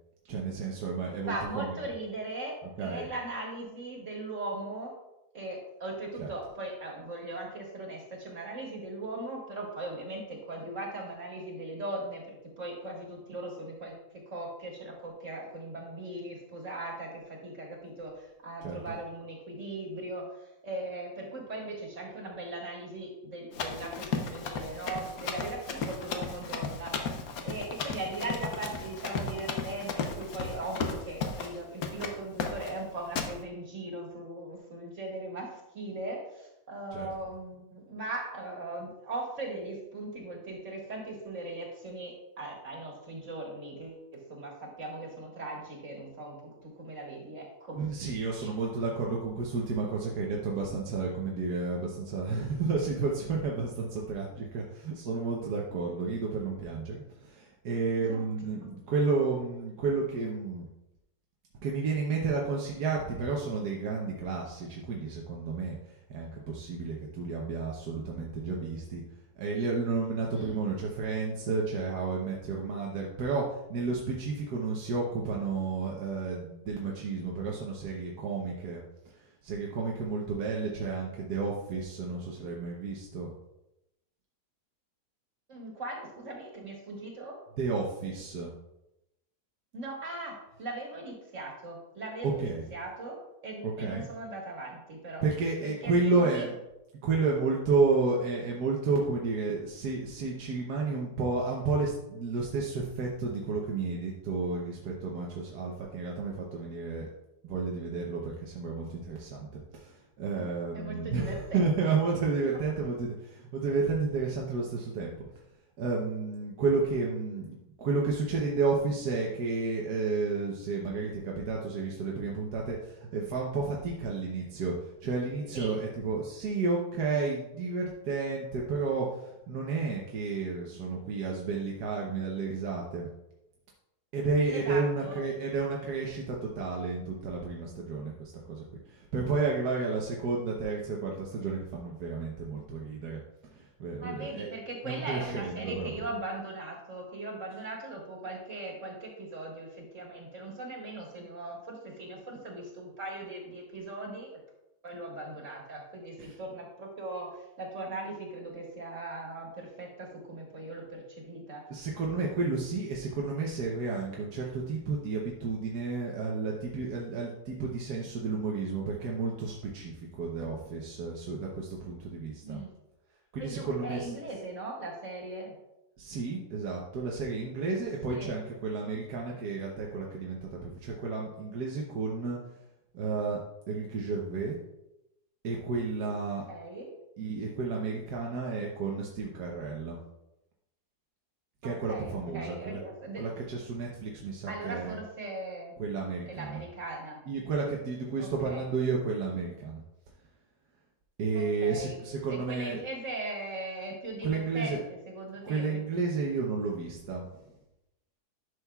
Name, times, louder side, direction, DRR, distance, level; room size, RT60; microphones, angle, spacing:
voice 1, 0.2-1.8 2.8-3.1 6.2-6.3 18.6-18.8 36.9-37.1 47.7-60.7 61.6-65.8 66.1-69.0 69.4-73.4 73.7-78.8 79.4-83.3 87.6-88.5 92.2-92.6 93.6-94.0 95.2-96.5 97.0-107.1 107.4-109.5 109.7-115.1 115.8-124.7 125.0-133.1 134.1-143.2 143.5-144.5 144.8-145.9 156.2-156.3 161.7-172.6 173.3-174.1 176.0-182.4 182.9-183.4 183.7-184.6 185.4-186.4 187.2-190.0 191.6-192.8 193.2-195.0 195.8-196.6 197.3-199.8 201.2-202.8 204.2-204.8 205.4-207.3, right 4 dB, 80° right, -2 dB, 1.5 m, -31 dB
voice 2, 1.3-4.9 5.3-20.3 20.6-44.0 44.3-47.8 48.4-48.5 58.0-58.3 70.4-70.6 85.5-87.4 89.7-95.2 95.6-96.4 110.4-110.5 110.7-111.7 112.5-112.6 125.5-125.7 134.5-135.2 144.0-154.3 154.8-161.7 172.4-172.7 173.4-175.5 178.1-178.4 186.5-186.9 191.6-193.3 194.5-195.8 196.3-197.2 198.2-198.7 201.3-202.0 202.3-205.8, right 2 dB, 50° right, -2 dB, 2.1 m, -39 dB
Run, 23.5-31.6 31.8-32.1 32.4-32.8 33.2-33.3, left 4 dB, 70° left, 1.3 m, -35 dB
11.0 x 6.2 x 2.3 m, 0.89 s
omnidirectional pair, 1.7 m